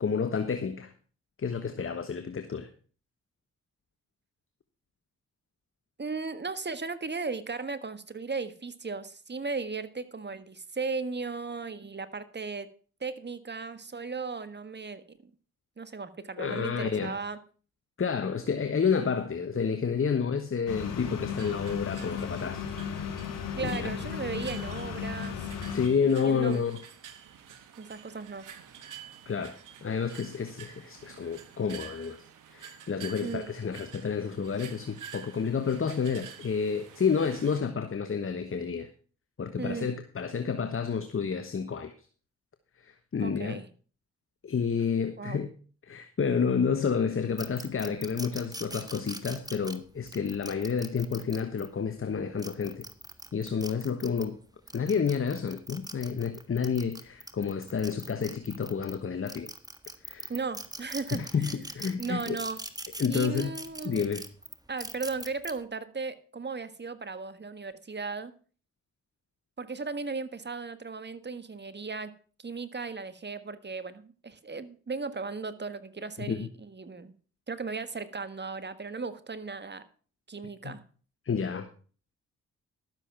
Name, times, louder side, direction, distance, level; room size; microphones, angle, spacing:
voice 1, 0.0-0.9 1.4-2.7 16.4-17.2 18.0-22.6 23.6-23.9 25.7-26.8 29.2-32.2 32.5-38.9 39.4-41.9 42.8-43.6 44.4-45.5 45.8-52.9 53.3-54.4 54.7-59.5 60.0-60.3 61.1-62.4 63.0-63.5 63.8-64.2 76.2-76.5 80.6-80.7 81.2-81.7, left 6 dB, 40° left, 1.3 m, -30 dB
voice 2, 6.0-12.7 13.0-15.2 15.8-17.4 23.6-25.5 26.0-26.6 27.8-28.4 33.2-33.5 39.6-39.9 43.2-43.7 45.2-45.4 60.3-61.6 62.0-62.6 63.1-64.1 64.7-68.3 69.6-72.1 72.4-77.1 77.5-79.8 80.3-80.8, right 4 dB, 35° right, 1.6 m, -36 dB
sound 1, 20.7-25.9, left 7 dB, 80° left, 1.7 m, -35 dB
sound 2, 21.4-37.6, right 8 dB, 75° right, 1.4 m, -49 dB
sound 3, 47.4-51.7 52.2-54.3 54.7-58.9 59.3-65.5, right 1 dB, 10° right, 1.5 m, -42 dB
12.0 x 7.5 x 5.9 m
supercardioid pair, 45°, 32 cm